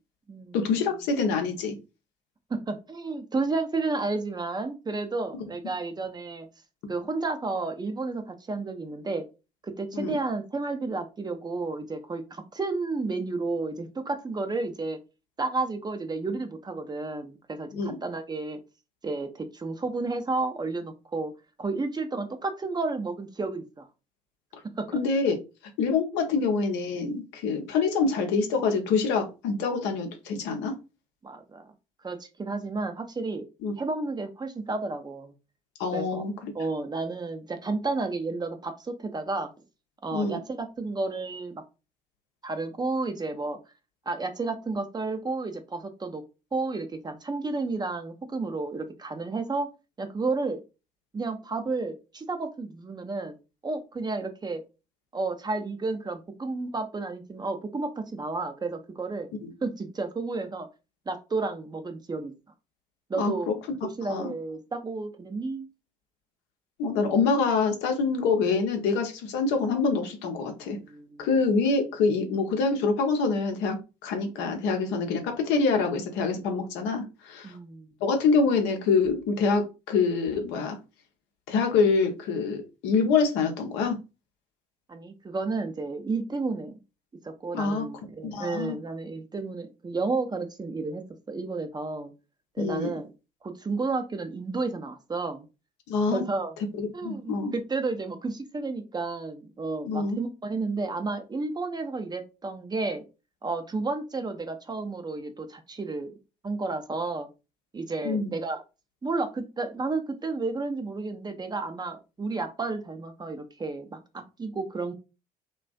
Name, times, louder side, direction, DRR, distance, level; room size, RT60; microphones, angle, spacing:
voice 1, 0.5-1.7 9.9-10.2 17.7-17.9 24.9-25.4 25.8-30.7 33.6-33.7 35.8-36.5 40.1-40.4 59.4-59.5 63.2-63.5 64.1-64.3 66.8-70.8 71.2-73.8 74.0-77.5 78.0-80.8 81.5-84.0 87.5-87.9 88.2-88.7 92.6-93.0 95.9-96.2 96.8-97.5 99.9-100.2 108.0-108.3, left 4 dB, 65° left, 4 dB, 0.6 m, -26 dB
voice 2, 2.5-6.5 6.9-9.3 9.6-15.0 15.4-18.6 19.0-21.3 21.6-23.9 24.8-25.0 31.2-31.7 32.0-33.5 33.8-35.3 35.9-36.3 36.5-39.5 40.0-41.6 42.4-43.6 44.1-46.2 46.5-49.7 50.0-50.6 51.1-53.4 53.6-54.6 55.1-59.3 59.6-60.7 61.1-62.3 63.1-63.5 63.8-65.7 70.7-71.3 77.4-77.9 84.9-86.8 87.2-92.1 92.5-93.1 93.4-95.5 96.1-96.5 96.9-103.0 103.4-106.1 106.4-107.3 107.7-108.6 109.0-114.9, right 3 dB, 20° right, 6 dB, 0.5 m, -32 dB
2.4 x 2.2 x 2.3 m, 0.29 s
hypercardioid pair, 50°, 19 cm